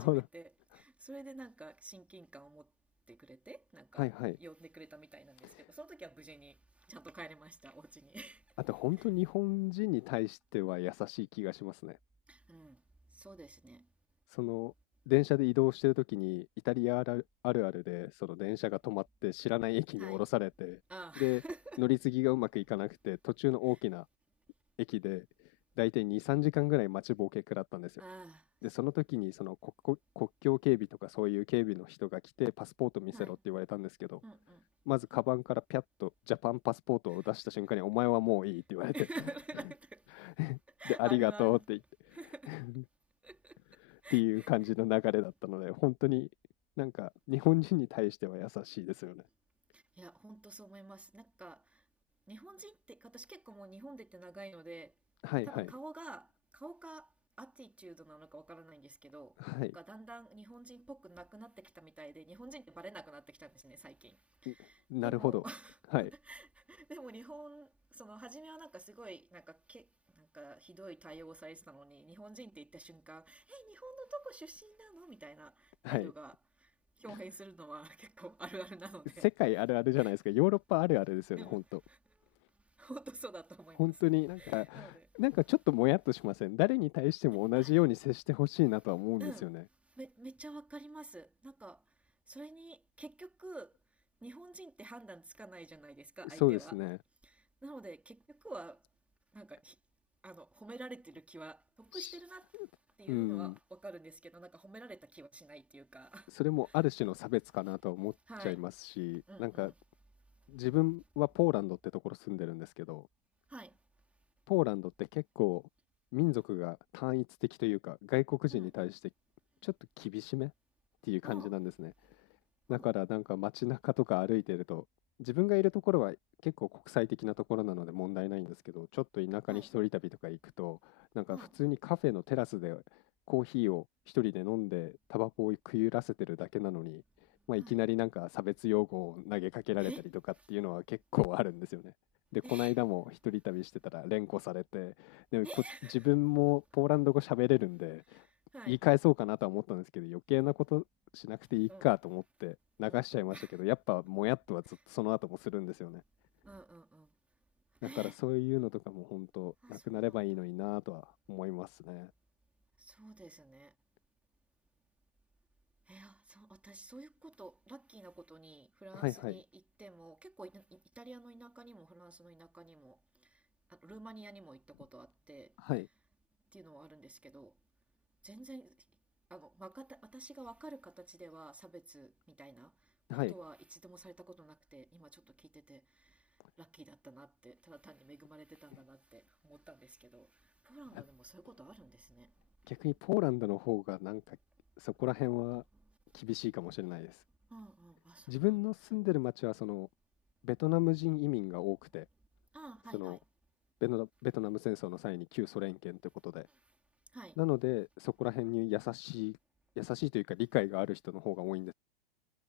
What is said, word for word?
くれて、それでなんか親近感を持ってくれてなんか呼んでくれたみたいなんですけど、その時は無事にちゃんと帰れました、お家に。あと本当日本人に対しては優しい気がしますね。うん、そうですね。その電車で移動してる時にイタリアあるあるあるで、その電車が止まって知らない駅に降ろされて、ああで乗り継ぎがうまくいかなくて途中の大きな駅でだいたいに、さんじかんぐらい待ちぼうけ食らったんですよ。あでその時にその国国国境警備とかそういう警備の人が来てパスポート見せろって言われたんですけど、うんうん、まずカバンからピャッとジャパンパスポートを出した瞬間にお前はもういいって言われてでありがとうって言ってっていう感じの流れだったので、本当になんか日本人に対しては優しいですよね。いや本当そう思います。なんか日本人って私結構もう日本でって長いので、はい多は分い顔が顔かアティチュードなのかわからないんですけど、はなんいかだんだん日本人っぽくなくなってきたみたいで、日本人ってバレなくなってきたんですね最近。なでるほもど。はいでも日本その初めはなんかすごいなんかけなんかひどい対応をされてたのに、日本人って言った瞬間、え日本のどこ出身なのみたいなは態度いが表現するのは結構あるあるなの世で、界あるあるじゃないですか。ヨーロッパあるあるですよね、本当。本当そうだと思いま本す。当になんかなので、なんかちょっともやっとしません？誰に対しても同じように接してほしいなとは思うんうですよん、ね。め、めっちゃわかります。なんかそれに結局日本人って判断つかないじゃないですか、相そう手ですは。ね。なので結局はなんかひあの褒められてる気は得してるなってういうのはん。わかるんですけど、なんか褒められた気はしないっていうか。それもある種の差別かなとは思っちはゃいい。ますし、うんなんうかん。自分はポーランドってところ住んでるんですけど、はい。ポーランドって結構民族が単一的というか、外国う人にん。対してちょっと厳しめっていう感じあなんですね。だかあ、らなんか街中とか歩いてると、自分がいるところは結構国際的なところなので問題ないんですけど、ちょっと田舎にはい。一人旅とか行くと、なんか普うん。通にカフェのテラスでコーヒーを一人で飲んでタバコを食い入らせてるだけなのに、まあ、いはきい。なりなんか差別用語を投げかけられたえりとかっていうのは結構あるんですよね。で、この間も一人旅してたら連呼されて、でもこ自分もポーランド語喋れるんで、は言いい。返そうかなとは思ったんですけど、余計なことしなくていいうかん。と思って流しちゃいましたけど、やっぱもやっとはずっとその後もするんですよね。うんうんうん。だからそういうのとかも本当あ、なくなればいいのになとは思いますね。そうですね。いや、そう私そういうことラッキーなことにフランはいスはい。に行っても結構イタイタリアの田舎にもフランスの田舎にもあとルーマニアにも行ったことあってはい。っていうのはあるんですけど、全然あのわかった私が分かる形では差別みたいなはことい。は一度もされたことなくて、今ちょっと聞いててラッキーだったなって、ただ単に恵まれてたんだなって思ったんですけど、ポーランドあでもそういうことあるんですね。逆にポーランドの方がなんかそこら辺は厳しいかもしれないです。うんうん。あ、そう自分なんのだ。住んでる町はそのベトナム人移民が多くて、あ、はそいはいのベトナベトナム戦争の際に旧ソ連圏ということで、はい。なのでそこら辺に優しい優しいというか理解がある人の方が多いんです。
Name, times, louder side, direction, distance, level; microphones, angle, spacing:
voice 1, 0.0-2.7 3.1-4.1 4.4-6.6 6.9-8.4 9.0-9.1 12.3-12.8 13.1-13.9 20.0-20.2 20.9-21.8 23.7-23.8 28.0-28.5 33.1-33.4 34.2-34.7 37.2-37.3 38.9-40.0 40.8-41.7 42.1-42.6 43.2-43.6 44.0-44.5 49.7-51.8 52.3-54.9 55.4-56.3 56.5-57.1 57.4-59.3 59.7-64.2 64.4-65.8 66.0-69.9 70.2-76.7 77.0-79.3 80.0-80.1 81.4-82.2 82.8-84.0 84.4-85.1 87.3-87.8 89.2-89.5 90.0-91.8 92.3-93.7 94.2-96.8 97.2-98.8 99.3-99.8 100.2-102.5 103.0-106.3 106.6-106.8 108.3-108.6 109.3-109.8 113.5-113.8 118.5-118.9 121.2-121.6 122.7-122.9 129.5-129.7 131.3-131.7 137.6-137.8 139.8-140.1 140.4-140.5 142.4-142.8 145.4-146.1 148.1-148.8 151.7-151.9 152.9-153.6 156.4-157.1 157.8-158.2 159.6-160.4 162.8-163.7 165.9-173.0 173.7-175.5 176.5-177.5 178.2-178.7 179.3-182.7 183.1-186.2 186.6-190.3 190.6-192.3 197.5-198.6 202.5-203.2 207.1-207.4, right 2 dB, 5° right, 3.5 m, -50 dB
voice 2, 4.0-4.4 8.7-12.0 14.3-14.7 15.1-20.8 21.2-21.4 21.8-24.0 24.8-25.2 25.8-28.0 28.6-34.2 34.9-38.9 40.2-40.6 41.0-41.8 42.1-42.2 42.5-42.6 44.1-46.3 46.8-49.2 55.2-55.7 59.4-59.7 64.5-64.6 64.9-65.4 65.9-66.1 75.8-76.1 79.2-81.8 83.8-89.6 96.2-97.0 101.9-102.2 102.6-102.7 103.1-103.5 106.3-108.1 108.4-109.7 110.5-113.0 114.5-115.6 116.1-119.0 119.6-120.5 121.0-121.9 122.7-124.8 125.2-126.2 126.4-129.9 130.2-132.8 133.3-137.0 137.5-139.9 140.5-141.9 142.3-145.5 145.9-148.2 148.7-150.8 151.1-156.0 157.8-161.0 161.3-162.1 168.9-169.4 175.6-175.9 183.1-183.3 192.7-194.4 194.8-195.6 196.1-197.2 198.3-199.9 200.4-202.0 202.9-203.2 203.8-206.5 207.4-209.3 209.8-211.7, left 31 dB, 30° left, 0.7 m, -32 dB
figure-of-eight pair, 110°, 30 cm